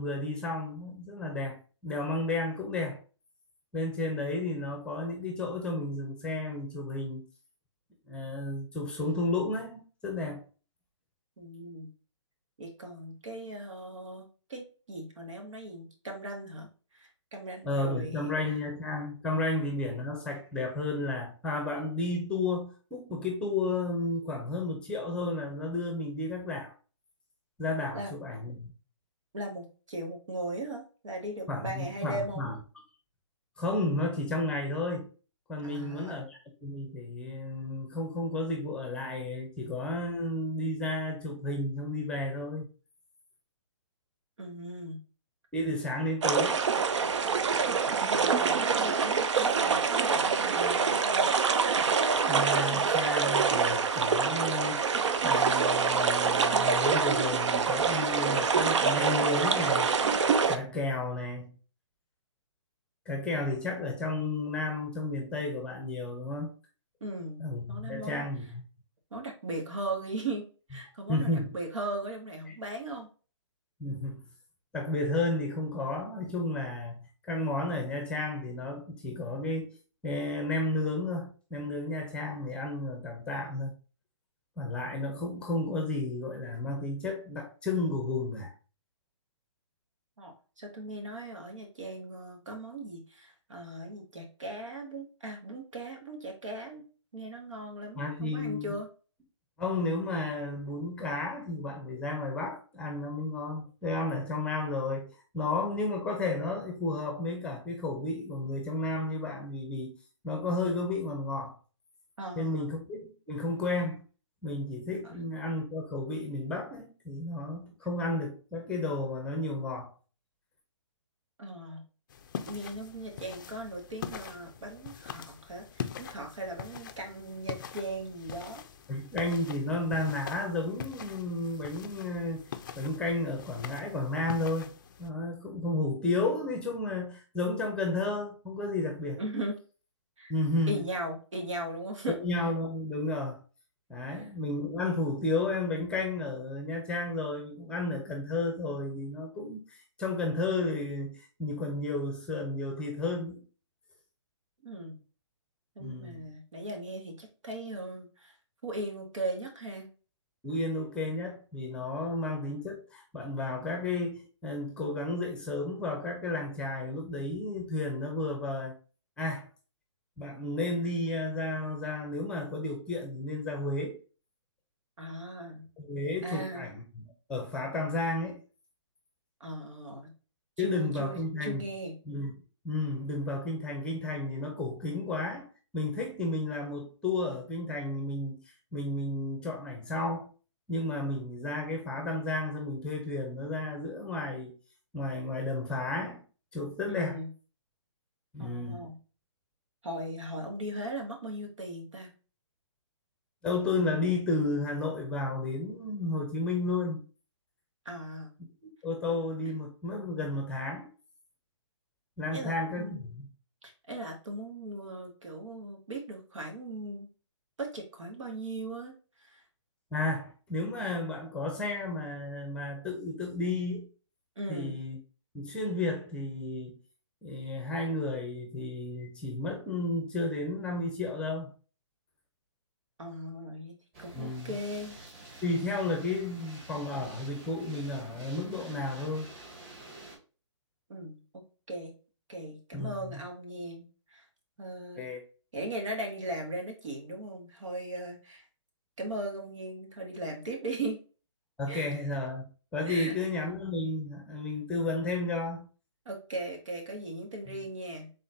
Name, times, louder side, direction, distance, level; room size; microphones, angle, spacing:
voice 1, 0.0-3.0 3.7-7.3 8.1-10.4 17.6-26.7 27.6-28.7 31.5-32.6 33.6-35.1 35.5-42.7 45.5-46.6 52.3-54.8 55.2-59.9 60.5-61.5 63.1-66.5 67.4-68.6 71.1-71.5 73.8-74.2 74.7-79.8 80.0-83.8 84.6-88.5 98.0-98.7 99.6-110.0 110.2-111.6 112.4-114.0 114.4-119.9 128.9-132.4 132.7-134.7 135.0-139.2 140.3-140.8 142.2-143.4 143.9-153.4 155.8-156.3 160.4-168.8 169.2-169.5 170.2-174.0 175.8-178.4 180.6-181.7 182.1-182.3 182.6-185.5 185.7-188.4 188.7-190.3 190.7-194.5 194.9-196.2 196.5-197.2 198.3-198.9 203.4-207.0 208.6-210.9 212.2-213.3 219.9-223.9 224.5-225.0 225.3-226.8 227.2-231.5 234.1-234.6 235.4-239.3 242.7-243.2 245.0-245.2 251.6-255.7, left 2 dB, 5° left, 0.7 m, -32 dB
voice 2, 11.4-11.9 12.6-16.7 16.9-18.3 27.9-28.1 29.3-32.5 35.6-36.2 44.4-45.0 48.1-51.3 67.0-68.3 69.1-73.1 90.2-96.8 97.1-98.9 112.2-112.7 115.0-115.1 121.4-121.8 122.4-128.6 139.2-139.6 140.2-140.3 140.7-142.3 144.1-144.3 154.6-155.0 155.8-158.3 158.6-159.9 175.0-175.7 176.2-176.7 179.4-180.1 180.6-182.0 196.9-197.3 198.4-199.0 199.8-202.1 207.9-208.3 212.3-213.0 213.6-217.1 217.6-219.4 224.4-224.8 233.0-235.0 240.9-241.2 241.7-241.9 242.3-244.3 244.6-245.0 245.5-248.5 249.0-251.0 251.7-251.9 252.9-253.2 256.1-258.1, right 1 dB, 90° right, 1.9 m, -38 dB
sound 1, 46.2-60.6, right 5 dB, 70° right, 0.6 m, -26 dB
sound 2, 122.1-135.1, left 8 dB, 40° left, 0.4 m, -43 dB
sound 3, 233.9-240.2, right 2 dB, 25° right, 1.9 m, -49 dB
4.1 x 3.8 x 2.6 m
hypercardioid pair, 160°, 16 cm